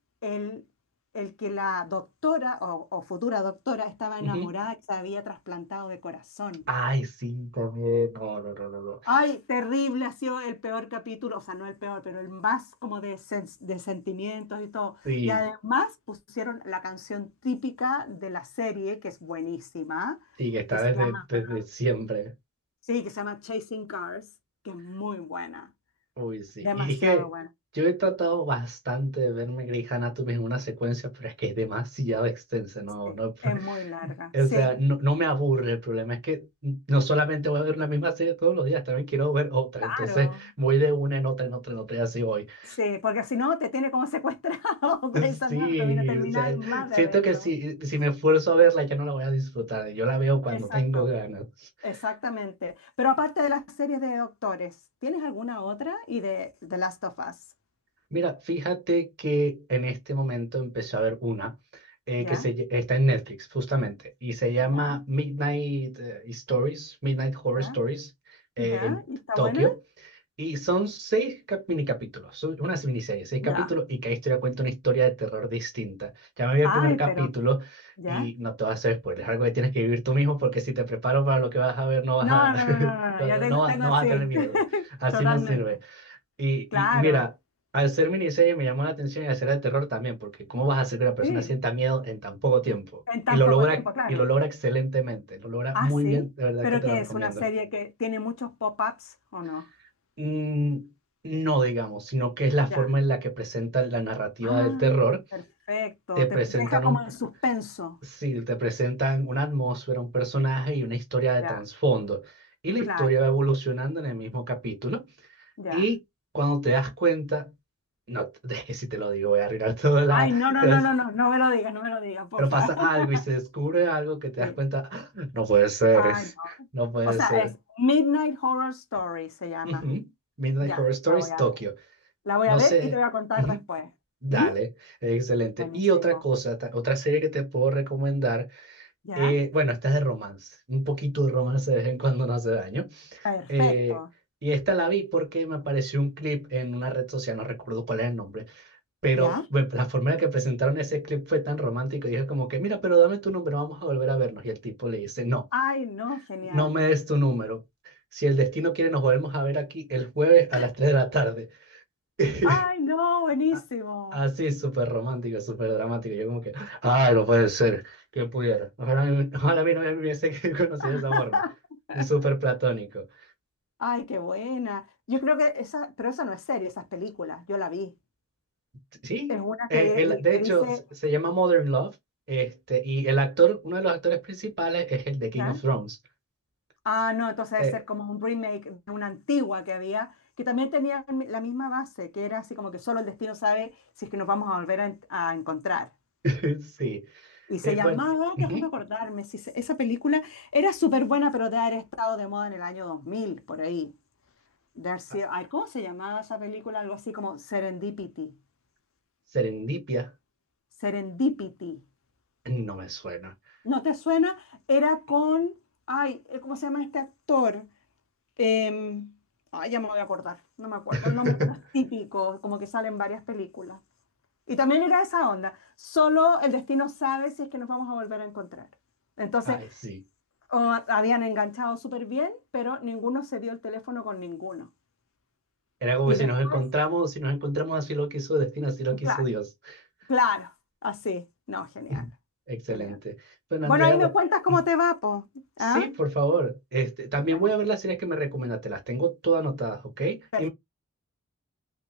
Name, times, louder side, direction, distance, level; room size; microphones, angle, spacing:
voice 1, 0.2-0.6 1.1-6.6 9.1-15.0 15.2-20.2 20.9-21.5 22.9-24.3 24.7-25.7 26.6-27.5 33.1-34.7 39.8-40.4 42.8-47.4 50.5-51.1 51.8-54.7 55.0-57.3 62.2-62.4 64.6-65.0 67.6-67.8 68.6-69.7 73.4-73.7 76.6-77.3 78.0-78.3 82.2-84.9 85.1-85.8 86.7-87.2 91.2-91.5 93.1-94.2 95.7-96.2 96.6-99.0 99.3-99.7 102.7-102.9 104.4-105.0 105.3-105.4 105.7-108.0 111.4-111.6 112.9-113.1 115.6-115.9 120.1-123.2 124.4-124.5 125.9-126.5 127.1-129.9 130.6-131.5 132.3-133.9 134.3-134.5 135.6-136.2 139.0-139.4 143.2-144.1 149.1-149.4 155.5-156.7 160.5-160.6 162.4-164.2 170.8-171.5 171.9-172.1 173.8-177.9 179.3-180.8 185.3-185.6 186.9-190.1 190.4-193.7 194.0-195.9 197.5-203.9 204.8-208.3 210.8-211.8 213.6-215.5 215.9-217.7 218.4-219.1 219.5-223.8 224.5-228.7 229.2-229.6 230.5-234.7 236.1-236.6 238.9-239.2 240.1-240.5 240.8-242.0 242.7-243.0 243.6-245.3 245.6-245.9 247.3-247.5 250.3-250.5, left 5 dB, 70° left, 0.6 m, -28 dB
voice 2, 6.7-9.0 15.0-15.4 20.4-22.3 26.2-27.3 27.7-42.8 45.1-51.5 58.1-61.5 62.1-68.1 68.6-69.0 69.4-69.8 70.4-76.1 76.4-82.9 83.2-84.6 85.0-87.3 87.7-93.0 93.3-93.8 94.1-97.4 100.2-100.9 101.2-105.2 106.2-107.0 108.1-112.3 112.6-115.1 115.7-116.0 116.3-117.5 118.1-120.8 122.4-127.5 129.6-130.1 130.4-131.7 132.5-132.9 133.4-133.6 134.2-134.7 135.0-138.9 139.2-140.4 140.7-144.0 144.4-148.6 149.0-155.5 156.4-157.6 158.1-161.5 162.2-162.6 164.1-171.4 171.9-173.0 179.0-179.4 179.7-180.7 181.0-181.9 182.3-186.0 187.6-187.8 196.2-197.0 197.6-198.0 198.4-198.7 209.3-210.1 212.4-213.3 220.9-221.5 229.5-230.0 235.8-239.8 241.9-242.1 242.5-243.2 243.5-244.1 245.7-250.5, right 2 dB, 50° right, 1.1 m, -26 dB
3.1 x 2.5 x 3.0 m
head